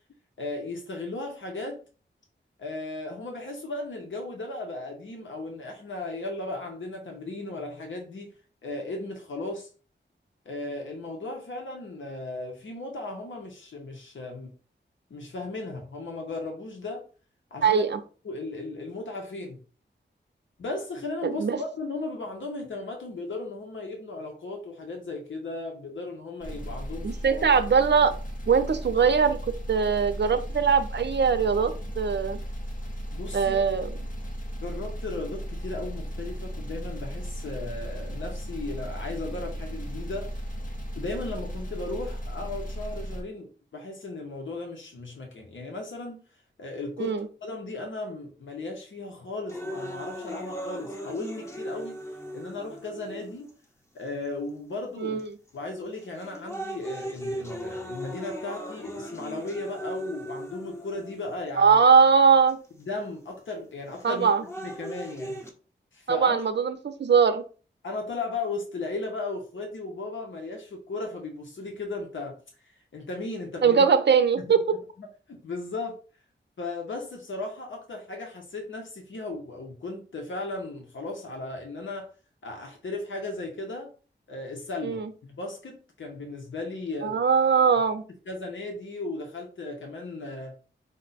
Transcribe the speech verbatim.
آه، يستغلوها في حاجات. آه، هما بيحسوا بقى ان الجو ده بقى بقى قديم، او ان احنا يلا بقى عندنا تمرين ولا الحاجات دي آه، ادمت خلاص. آه، الموضوع فعلا آه، فيه متعة، هما مش مش مش فاهمينها، هما ما جربوش ده عشان حقيقة. يعرفوا ال- ال- المتعة فين. بس خلينا نبص بس برضه ان هم بيبقى عندهم اهتماماتهم، بيقدروا ان هم يبنوا علاقات وحاجات زي كده، بيقدروا ان هم يبقى عندهم بس انت يا صحاب. عبد الله، وانت صغير كنت جربت تلعب اي رياضات؟ بص، آه، جربت رياضات كتيرة قوي مختلفة، كنت دايما بحس آه، نفسي لا- عايز اجرب حاجة جديدة. ودايما لما كنت بروح اقعد شهر شهرين بحس ان الموضوع ده مش مش مكاني. يعني مثلا آه، الكرة امم القدم دي انا م- ملياش فيها خالص، ما ما اعرفش العبها خالص. حاولت كتير قوي ان انا اروح كذا نادي. آه، وبرضو امم وعايز اقول لك يعني انا عندي آه، ال- ال- المدينة بتاعتي اسماعيلوية بقى، وعندهم الكرة دي بقى يعني اه، دم اكتر، يعني اكتر من طبعا الدم كمان يعني. طبعا فانا الموضوع ده مش هزار. انا طالع بقى وسط العيله بقى، واخواتي وبابا ملياش في الكوره، فبيبصوا لي كده: انت انت مين؟ انت طب ابن مين؟ كوكب تاني. بالظبط. فبس بصراحه اكتر حاجه حسيت نفسي فيها و- وكنت فعلا خلاص على ان انا احترف حاجه زي كده، آه، السله امم الباسكت كان بالنسبه لي. آه، اه، في كذا نادي، ودخلت كمان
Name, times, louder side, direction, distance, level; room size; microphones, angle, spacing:
voice 1, 0.4-1.8 2.6-8.3 8.6-9.7 10.4-14.5 15.1-17.0 17.5-17.9 18.2-19.6 20.6-27.5 33.1-33.6 34.6-40.3 40.9-52.0 52.3-53.5 53.9-55.2 55.5-61.8 62.8-64.3 64.6-65.4 65.9-66.4 67.8-73.9 74.4-74.6 75.0-76.0 76.6-82.1 82.4-83.9 84.3-87.2 88.3-90.6, left 2 dB, 85° left, 0.9 m, -36 dB
voice 2, 17.6-18.0 21.2-21.6 27.0-28.1 28.5-29.4 29.7-32.4 33.3-33.9 47.0-47.3 55.0-55.2 61.6-62.6 64.0-64.4 66.1-67.4 73.6-74.6 84.8-85.1 87.0-88.0, right 6 dB, 65° right, 0.6 m, -21 dB
sound 1, 26.4-43.2, equal, 45° left, 1.0 m, -36 dB
sound 2, 49.5-53.5 54.3-54.4 55.2-55.5 56.0-61.5 62.5-62.6 64.0-65.5, equal, 15° left, 0.9 m, -38 dB
5.1 x 2.2 x 4.0 m
wide cardioid pair, 100°, 20 cm